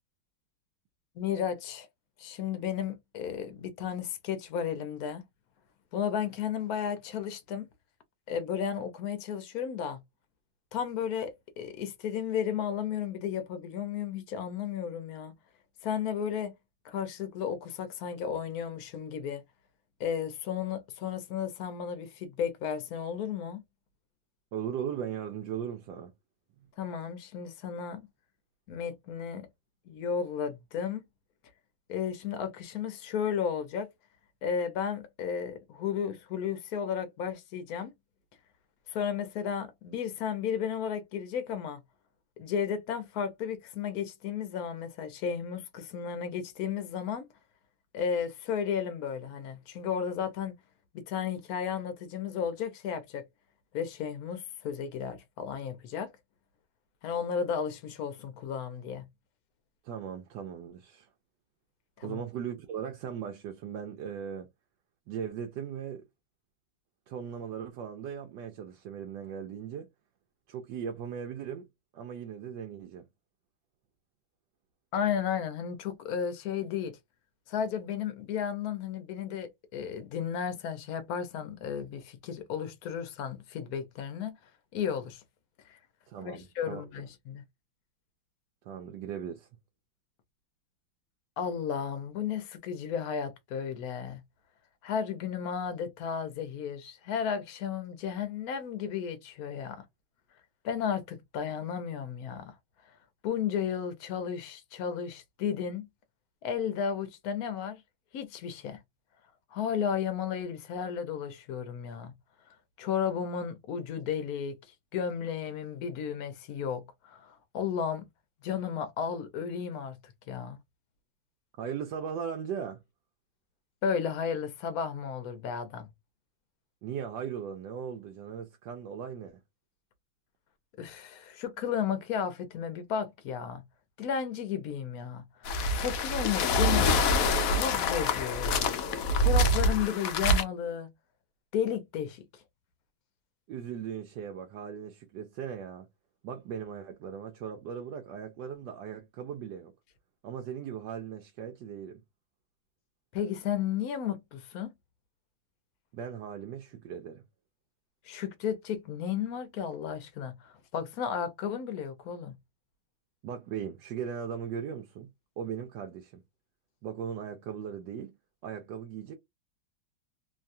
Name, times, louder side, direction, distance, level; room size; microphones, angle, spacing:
voice 1, 1.2-1.9 2.2-5.2 5.9-7.7 8.3-10.0 10.7-15.3 15.8-16.5 16.8-19.4 20.0-23.6 26.8-28.1 28.7-29.5 29.9-31.0 31.9-33.9 34.4-37.9 38.9-41.8 42.4-47.2 47.9-50.5 50.9-53.2 53.7-56.1 57.0-59.1 62.0-62.2 74.9-76.9 77.5-84.4 84.7-85.2 86.2-87.4 91.4-94.2 94.8-99.8 100.6-102.5 103.2-105.9 106.4-107.8 108.1-108.8 109.5-112.1 112.8-114.6 114.9-116.8 117.1-118.1 118.4-120.6 123.8-125.9 130.8-133.6 134.0-136.9 137.4-138.8 139.2-140.9 141.5-142.2 153.1-154.7 158.1-162.3, left 8 dB, 65° left, 1.0 m, -33 dB
voice 2, 24.5-26.1 59.8-61.1 62.0-64.5 65.1-66.0 67.1-69.9 70.5-71.7 71.9-73.1 86.1-86.9 88.6-89.5 121.6-122.8 126.8-129.4 143.5-145.9 146.2-149.7 150.2-152.0 155.9-157.2 163.2-166.2 166.8-168.1 168.4-169.2, right 8 dB, 75° right, 1.1 m, -38 dB
sound 1, 135.4-140.4, left 2 dB, 90° left, 0.7 m, -26 dB
3.2 x 2.2 x 2.5 m
omnidirectional pair, 2.1 m